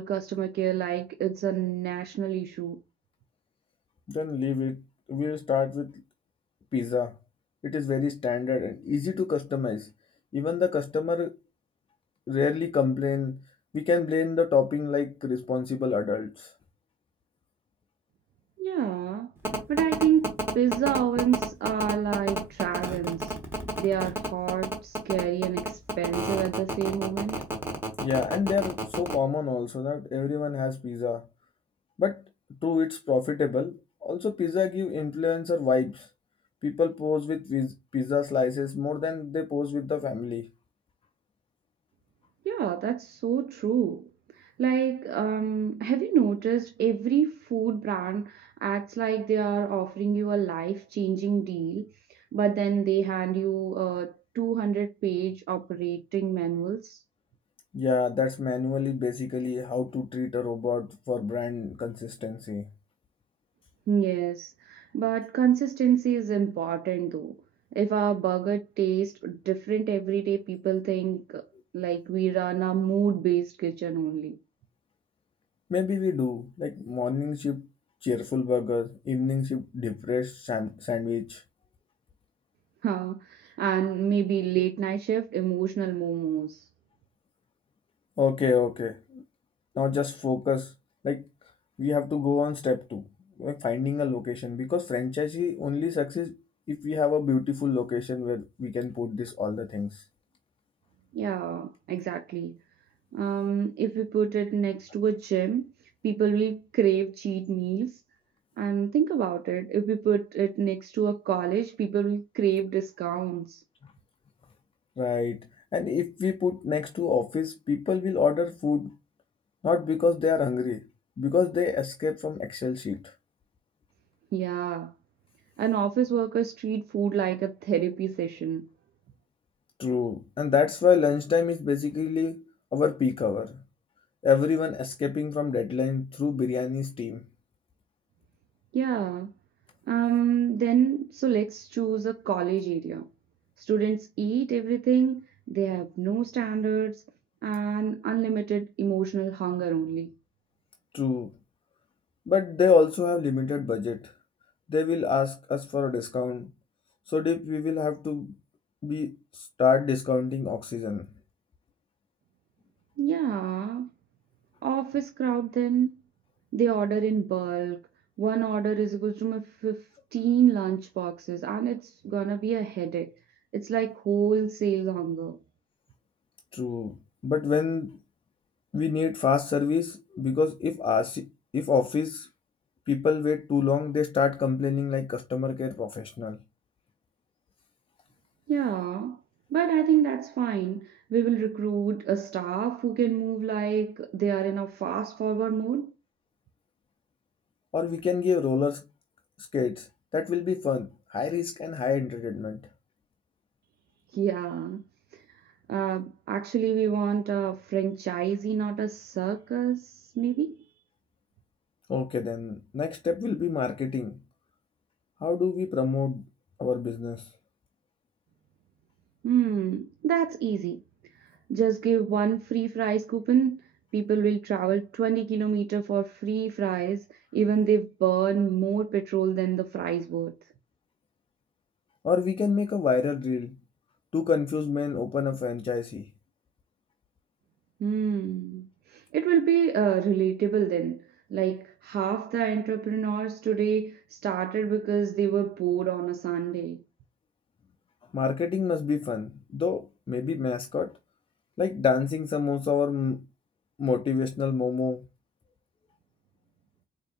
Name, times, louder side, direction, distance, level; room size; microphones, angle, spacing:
voice 1, 0.0-2.8 18.6-19.3 19.7-23.4 23.8-27.4 42.5-57.0 63.9-67.4 67.7-71.4 71.7-74.4 82.8-86.7 101.1-102.6 103.1-105.7 106.0-108.0 108.6-113.6 124.3-124.9 125.6-128.7 138.7-139.3 139.9-143.1 143.6-147.0 147.4-150.1 163.0-163.9 164.6-165.9 166.5-167.8 168.2-169.8 170.1-173.1 173.5-175.4 188.5-189.2 189.5-195.9 204.1-204.8 205.1-205.2 205.7-210.5 219.2-220.8 221.5-223.6 223.9-230.3 237.8-241.0 241.3-246.8, right 9 dB, 55° right, 0.4 m, -27 dB
voice 2, 4.1-4.8 5.1-5.9 6.7-7.2 7.6-9.9 10.3-11.3 12.3-13.4 13.7-16.5 28.0-31.3 32.0-32.2 32.6-36.1 36.6-40.5 57.7-62.6 75.7-77.7 78.0-81.4 88.2-89.2 89.8-90.7 91.0-91.3 91.8-93.0 93.4-96.3 96.7-100.0 115.0-115.5 115.7-118.9 119.6-120.8 121.2-123.1 129.8-132.4 132.7-133.6 134.2-137.3 150.9-151.3 152.3-154.1 154.7-156.5 157.1-158.3 158.8-161.1 176.5-177.0 177.2-178.0 178.7-182.3 182.9-186.4 197.7-198.8 199.5-199.9 200.1-202.6 211.9-214.2 215.2-216.2 216.6-217.3 232.0-233.6 234.1-236.1 248.1-251.0 251.6-253.2 253.8-255.0, left 6 dB, 25° left, 0.4 m, -27 dB
sound 1, 19.4-29.1, right 1 dB, 10° right, 1.2 m, -30 dB
4.5 x 2.5 x 2.5 m
cardioid pair, 90°, 20 cm